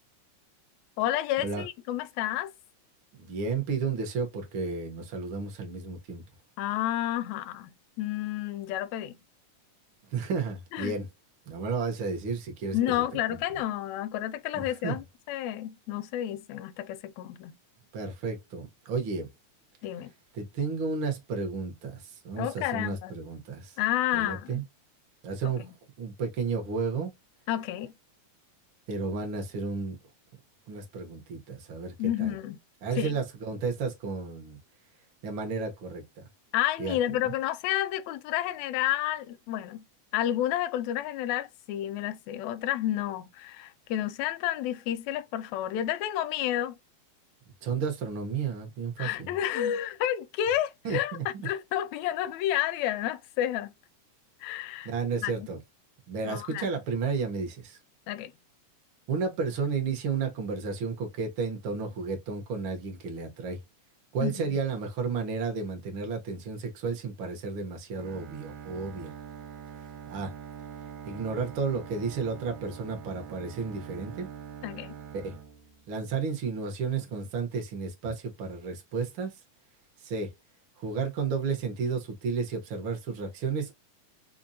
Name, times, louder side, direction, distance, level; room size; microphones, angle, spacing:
voice 1, 1.0-2.5 6.6-7.7 8.0-9.2 10.7-10.9 12.7-17.6 19.8-20.1 22.4-23.1 23.8-24.6 25.6-25.7 27.5-27.9 32.0-32.6 33.0-33.1 36.5-39.8 40.1-46.8 49.0-51.2 51.4-53.7 54.4-54.9 55.2-55.5 56.2-56.7 58.1-58.3 64.2-64.6 74.6-75.0, left 12 dB, 80° left, 1.6 m, -30 dB
voice 2, 3.1-6.2 10.1-11.1 11.5-13.0 13.3-13.6 14.8-15.0 17.9-19.3 20.3-23.8 24.1-24.6 25.2-25.7 26.0-27.1 28.9-30.0 30.7-32.3 32.8-34.6 35.2-36.2 36.8-37.2 47.6-49.3 50.8-51.5 54.8-55.6 56.1-57.8 59.1-63.6 64.1-69.1 70.1-70.3 71.1-74.3 75.1-75.4 75.9-79.4 80.0-80.3 80.8-83.7, right 5 dB, 65° right, 1.2 m, -32 dB
Bowed string instrument, 67.9-76.1, right 8 dB, 80° right, 1.9 m, -44 dB
5.1 x 2.2 x 2.7 m
omnidirectional pair, 3.6 m